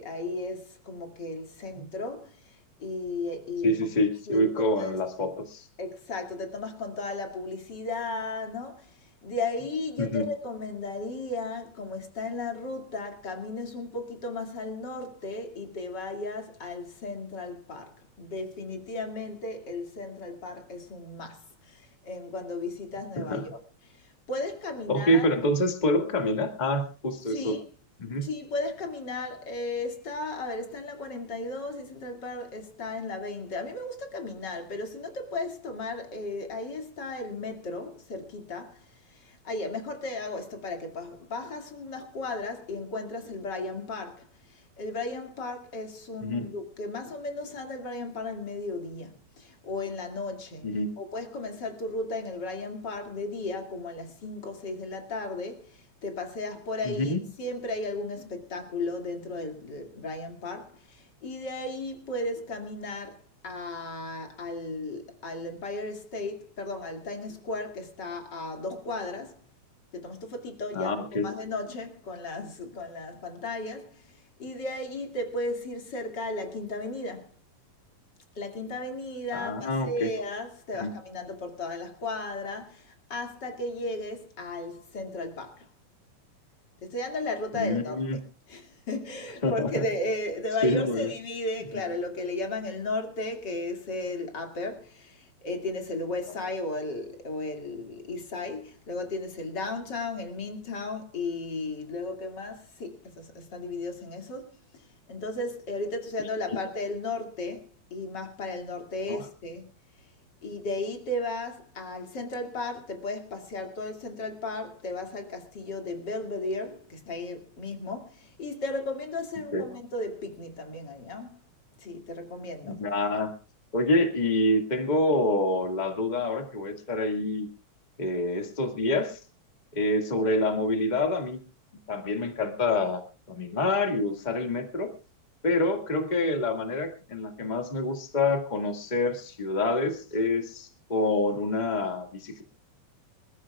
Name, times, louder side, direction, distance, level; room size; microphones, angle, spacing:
voice 1, 0.0-3.9 4.3-4.5 4.8-5.0 5.8-23.6 23.9-25.3 27.2-27.6 28.2-50.7 51.0-69.4 69.9-74.1 74.4-77.3 78.4-85.7 86.8-88.0 88.5-104.5 105.1-109.7 110.4-121.4 121.8-122.8, left 2 dB, 35° left, 2.8 m, -35 dB
voice 2, 3.6-5.7 10.0-10.2 23.2-23.4 24.9-27.6 28.0-28.3 46.2-46.5 50.6-50.9 56.8-57.2 70.7-71.3 79.3-80.1 80.8-80.9 87.5-88.2 89.4-89.8 90.6-91.1 109.1-109.2 119.5-119.6 122.6-123.3 123.7-127.5 128.0-129.2 129.7-131.4 131.9-133.0 133.3-134.9 135.4-142.4, left 1 dB, 20° left, 1.5 m, -27 dB
26.0 x 14.0 x 2.4 m
omnidirectional pair, 3.4 m